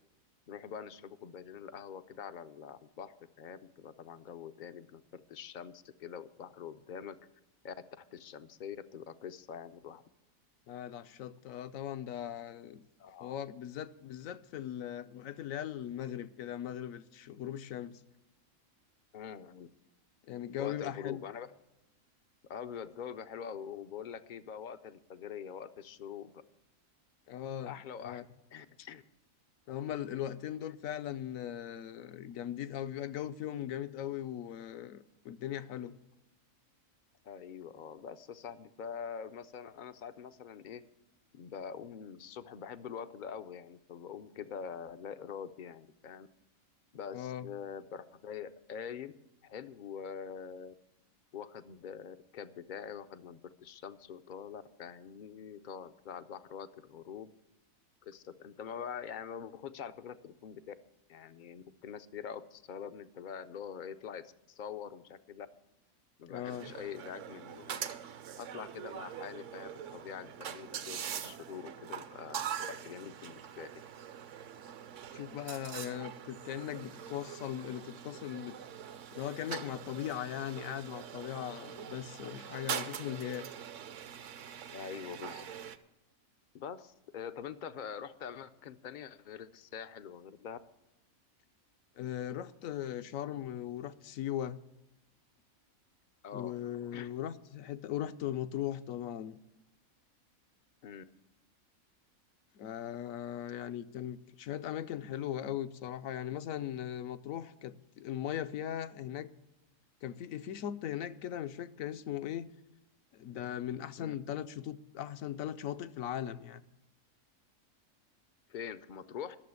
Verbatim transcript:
نروح بقى نشربوا كوبايتين القهوة كده على ال- على البحر، فاهم؟ بتبقى طبعا جو تاني بنضارة الشمس كده والبحر قدامك، قاعد تحت الشمسية، بتبقى قصة يعني لوحدها. قاعد على الشط، اه طبعا ده حوار، بالذات بالذات في الوقت اللي هي المغرب كده، مغرب الش- غروب الشمس. مم. يعني الجو وقت بيبقى الغروب حلو. أنا بقى، اه بيبقى الجو بيبقى حلو أوي. وبقول لك إيه بقى، وقت الفجرية، وقت الشروق بقى، اه أحلى وأحلى. آه. هما ال- الوقتين دول فعلا آه، جامدين أوي، بيبقى الجو فيهم جامد أوي و... والدنيا حلوة. ايوه اه. بس يا صاحبي بقى، مثلا انا ساعات مثلا ايه، بقوم الصبح بحب الوقت ده قوي يعني، فبقوم كده لا ارادي يعني، فاهم؟ بس اه آه، بروح جاي قايم حلو، و- واخد الكاب بتاعي، واخد نضارة الشمس، وطالع فاهمني، طالع كده على البحر وقت الغروب. قصة انت ما بقى يعني ما باخدش على فكرة التليفون بتاعي. يعني ممكن ناس كتير قوي بتستغربني، انت بقى اللي هو يطلع يتصور ومش عارف ايه. لا، ما اه بحبش اي ازعاج من ده. اطلع كده مع حالي، فاهم؟ الطبيعه الجميله دي وقت الشروق كده بيبقى وقت جميل بالنسبه لي. شوف بقى، يعني بت- كأنك بتتوصل بتتفصل بت... اللي هو كأنك مع الطبيعة، يعني قاعد مع الطبيعة بس، مفيش حاجة، مفيش ملهيات. ايوه بالظبط. بس آه، طب انت ف- رحت اماكن تانية غير الساحل وغير ده؟ آه، رحت شرم ورحت سيوة اه. و- ورحت حتة، ورحت مطروح طبعا. امم. ف يعني كان شوية أماكن حلوة أوي بصراحة. يعني مثلا مطروح كانت المية فيها هناك، كان في في شط هناك كده مش فاكر كان اسمه إيه. ده من أحسن امم. ثلاث شطوط، أحسن ثلاث شواطئ في العالم يعني. فين في مطروح؟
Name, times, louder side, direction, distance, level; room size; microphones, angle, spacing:
voice 1, 0.5-7.2 7.6-10.0 13.0-13.4 19.1-19.7 20.6-21.5 22.5-26.4 27.6-28.2 28.5-29.0 37.2-40.8 41.3-46.3 46.9-49.1 49.4-50.7 51.3-57.3 58.0-60.7 61.1-65.5 66.2-67.9 68.4-73.7 84.7-85.4 86.5-90.6 96.2-96.5 96.9-97.1 100.8-101.0 114.0-114.2 118.5-119.4, left 7 dB, 60° left, 0.5 m, -44 dB
voice 2, 10.7-12.8 13.2-18.0 20.3-21.2 27.3-27.7 28.0-28.2 29.7-36.0 47.1-47.5 66.3-66.7 75.1-78.6 79.1-83.5 92.0-94.6 96.3-99.4 102.5-109.3 110.0-112.5 113.1-116.6, left 11 dB, 75° left, 1.0 m, -39 dB
sound 1, 66.4-85.8, right 8 dB, 65° right, 1.0 m, -43 dB
12.0 x 6.9 x 9.4 m
omnidirectional pair, 1.5 m